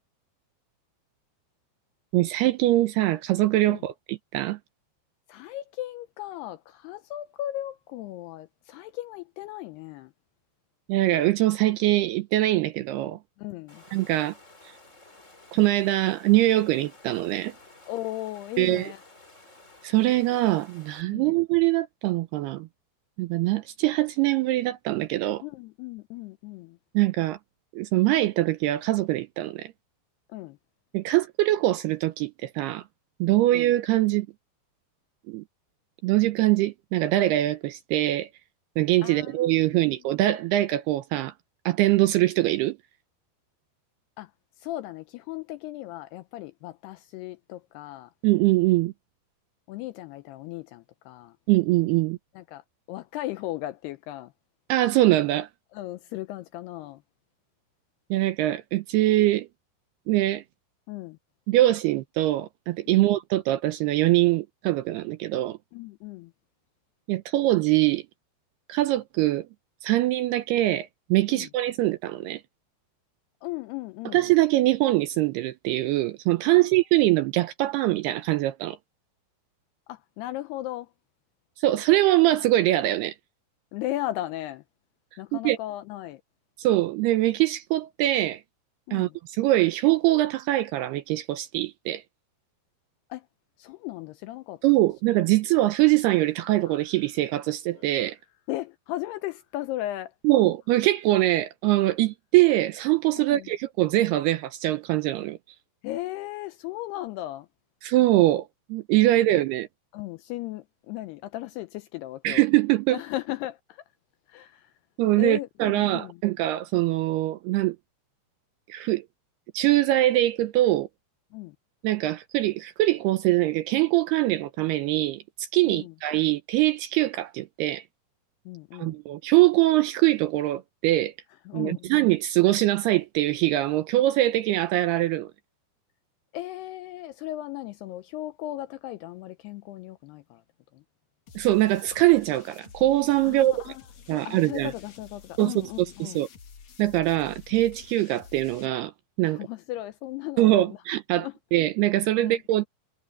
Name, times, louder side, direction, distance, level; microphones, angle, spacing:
voice 1, 2.1-4.6 10.9-13.2 13.9-14.3 15.5-17.5 18.6-18.9 19.8-22.7 23.2-25.4 26.9-27.4 27.7-29.7 30.9-32.8 33.2-34.3 35.3-35.4 36.0-38.3 38.8-41.3 41.7-42.8 48.2-48.9 51.5-52.2 54.7-55.5 58.1-59.5 60.1-60.4 61.5-65.6 67.1-68.0 68.7-69.5 69.8-72.4 74.1-78.8 81.6-83.1 85.3-85.6 86.6-88.4 88.9-89.1 89.4-92.0 94.6-98.2 100.2-105.4 107.8-109.7 112.2-113.0 115.0-117.8 118.7-119.0 119.5-120.9 121.8-127.8 128.8-131.1 131.5-135.3 141.4-143.7 144.1-144.7 145.4-146.3 146.8-148.9 149.2-149.4 150.4-152.6, right 16 dB, 80° right, 2.4 m, -23 dB
voice 2, 5.3-10.1 13.4-13.8 17.9-19.0 21.1-21.3 25.4-26.8 30.3-30.6 33.4-33.5 39.0-40.0 44.2-44.3 44.6-48.1 49.7-51.3 52.4-52.6 52.9-54.3 55.7-57.0 60.9-61.2 62.9-63.1 65.7-66.3 71.3-71.5 73.4-74.3 76.5-76.7 79.9-80.9 83.7-84.6 85.2-86.2 88.9-89.2 93.1-93.3 93.6-94.6 98.5-100.1 103.2-103.5 105.8-107.5 109.9-112.4 112.9-113.8 114.3-114.7 115.2-116.2 121.3-121.6 125.6-125.9 128.5-129.0 131.5-131.9 136.3-140.4 140.7-140.8 143.2-143.8 144.1-146.2 149.2-150.8 151.2-151.3 152.2-152.4, left 15 dB, 85° left, 2.4 m, -36 dB
Water, 13.7-21.0, left 2 dB, 15° left, 4.4 m, -52 dB
sound 1, 96.5-98.7 99.0-99.9 100.3-101.0 101.7-102.1 103.0-103.4 104.3-104.6, left 3 dB, 65° left, 9.3 m, -60 dB
sound 2, 141.3-148.7, left 6 dB, 50° left, 2.6 m, -49 dB
omnidirectional pair, 5.3 m